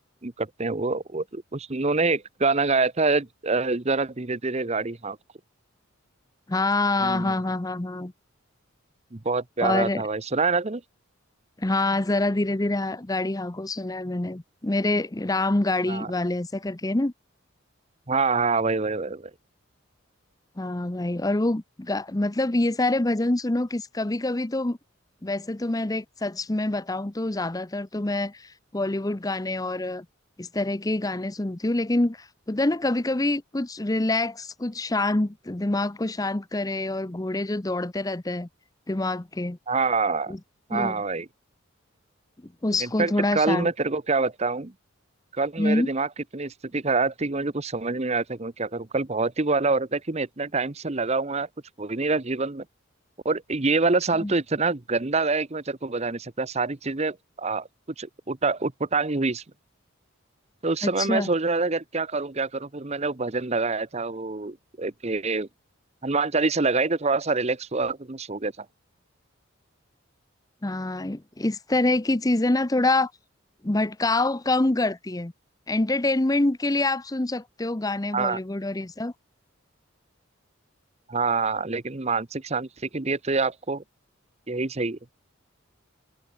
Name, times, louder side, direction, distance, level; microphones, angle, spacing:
voice 1, 0.2-5.2 7.0-7.3 9.1-10.8 15.9-16.1 18.1-19.3 39.7-40.3 40.7-41.3 42.8-44.7 45.3-51.5 51.8-52.6 53.2-57.7 58.0-59.4 60.6-65.5 66.0-68.7 78.1-78.4 81.1-83.8 84.5-85.0, right 3 dB, 30° right, 0.9 m, -26 dB
voice 2, 6.5-8.1 9.6-10.0 11.6-17.1 20.6-24.8 25.2-30.0 30.4-38.5 38.9-39.6 40.3-40.4 40.7-41.0 42.6-43.7 45.6-45.9 54.2-54.3 60.8-61.3 70.6-73.1 73.6-75.3 75.7-79.1, left 2 dB, 20° left, 0.7 m, -26 dB
head